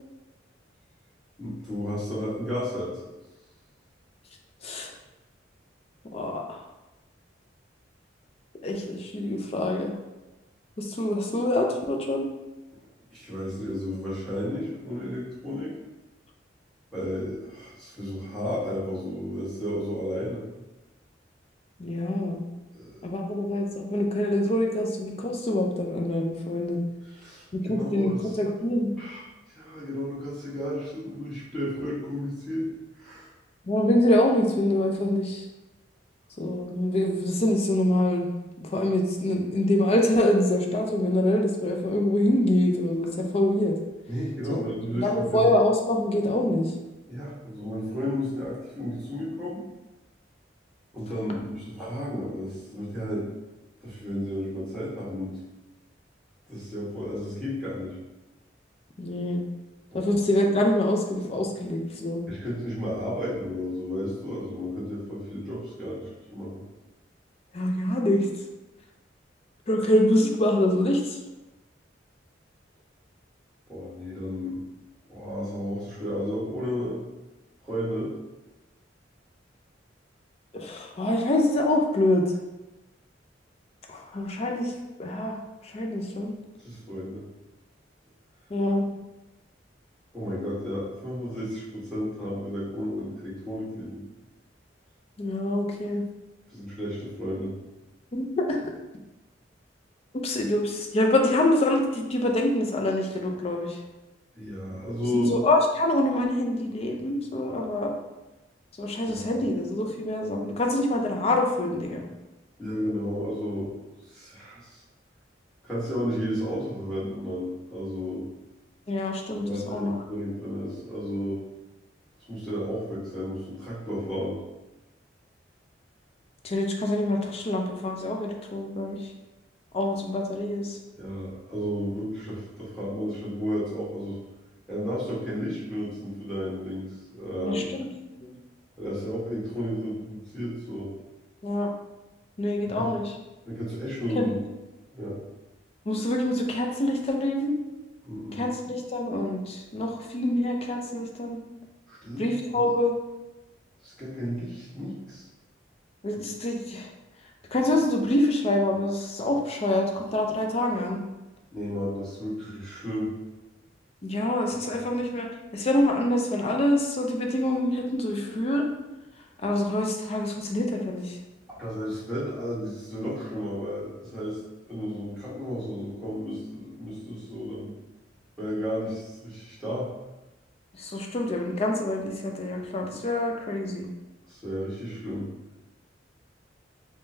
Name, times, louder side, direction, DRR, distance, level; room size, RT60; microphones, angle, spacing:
voice 1, 1.4-3.0 12.8-15.8 16.9-20.4 22.7-23.0 27.1-28.4 29.0-29.2 29.5-32.7 33.0-33.3 44.1-45.5 47.1-49.6 50.9-53.3 53.8-55.3 56.5-58.0 59.9-60.1 62.3-66.6 73.7-74.6 75.1-77.0 77.6-78.1 86.6-87.2 90.1-94.0 96.5-97.5 104.3-105.3 109.1-109.4 112.6-113.7 114.1-114.8 115.6-118.2 119.4-121.4 122.3-124.4 131.0-134.2 134.7-137.6 138.8-140.9 142.8-142.9 143.4-144.4 144.9-145.2 148.0-148.5 151.9-152.6 153.8-155.3 161.5-163.1 171.5-177.7 178.4-179.9 184.3-185.3, equal, 5° left, -9 dB, 1.2 m, -33 dB
voice 2, 6.1-6.6 8.6-9.9 10.8-12.3 21.8-22.5 23.0-26.8 27.5-28.9 33.7-35.4 36.4-38.3 38.6-43.8 44.5-44.6 44.9-46.7 59.0-59.5 59.9-62.2 67.5-68.3 69.7-71.2 80.5-82.3 83.9-84.7 85.0-85.4 85.6-86.4 88.5-88.8 95.2-96.0 98.1-98.7 100.2-103.8 105.1-107.9 108.8-112.0 118.9-119.9 126.4-129.0 129.7-130.8 137.4-137.9 138.2-138.3 141.4-141.7 142.4-143.1 144.2-144.3 145.9-147.6 148.3-151.4 152.2-152.9 156.0-156.9 157.5-161.0 164.0-165.3 165.5-168.7 169.4-171.2 180.8-183.9, left 1 dB, 35° left, 2 dB, 0.5 m, -25 dB
3.6 x 3.2 x 2.7 m, 1.0 s
head